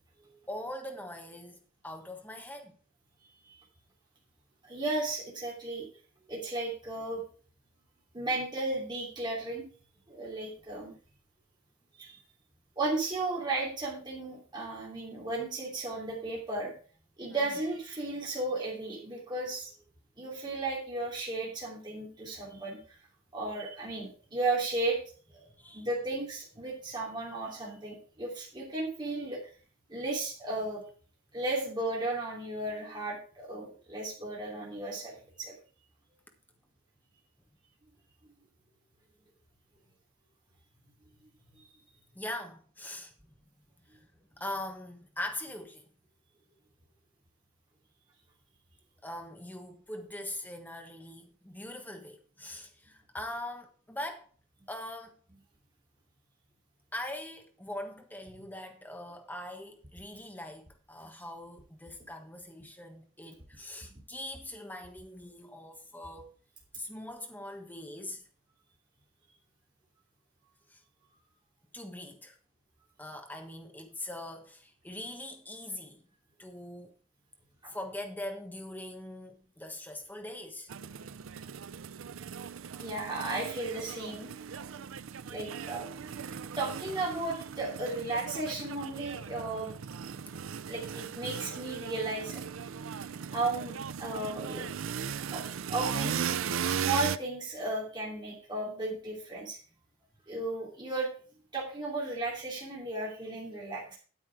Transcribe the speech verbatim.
all the noise out of my head. Yes, exactly. It's like uh, mental decluttering. Like um, once you write something, uh, I mean, once it's on the paper, it doesn't feel so heavy because you feel like you have shared something to someone, or I mean, you have shared the things with someone or something. You f- you can feel less uh, less burden on your heart, uh, less burden on yourself itself. Yeah, um, absolutely. Um, you put this in a really beautiful way. Um, but um, I want to tell you that uh, I really like uh, how this conversation it keeps reminding me of uh, small, small ways to breathe. Uh, I mean, it's uh, really easy to forget them during the stressful days. Yeah, I feel the same. Like uh, talking about uh, relaxation only, uh, like it makes me realize how uh, like how many small things uh, can make a big difference. You you are talking about relaxation and you are feeling relaxed.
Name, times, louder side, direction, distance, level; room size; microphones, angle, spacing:
voice 1, 0.5-1.6 1.8-2.8 17.4-17.5 25.6-25.9 42.1-43.1 43.9-44.1 44.4-45.9 49.0-54.3 54.7-55.2 56.9-66.3 66.8-68.2 70.7-70.8 71.7-72.4 73.0-76.0 76.4-76.9 77.7-80.7, left 1 dB, 10° left, 1.4 m, -42 dB
voice 2, 4.6-5.9 6.3-7.2 8.1-9.7 10.1-10.9 12.0-12.2 12.8-16.7 17.2-19.7 20.2-22.8 23.3-25.0 25.3-25.4 25.7-29.4 29.9-30.8 31.3-35.5 77.6-77.7 81.0-81.1 82.8-84.3 85.3-85.9 86.6-89.7 90.7-92.4 93.3-94.7 95.3-95.4 95.7-96.4 96.7-99.6 100.3-101.1 101.5-104.0, right 2 dB, 20° right, 2.9 m, -34 dB
sound 1, 80.7-97.2, right 7 dB, 65° right, 0.5 m, -37 dB
9.1 x 7.8 x 4.6 m
head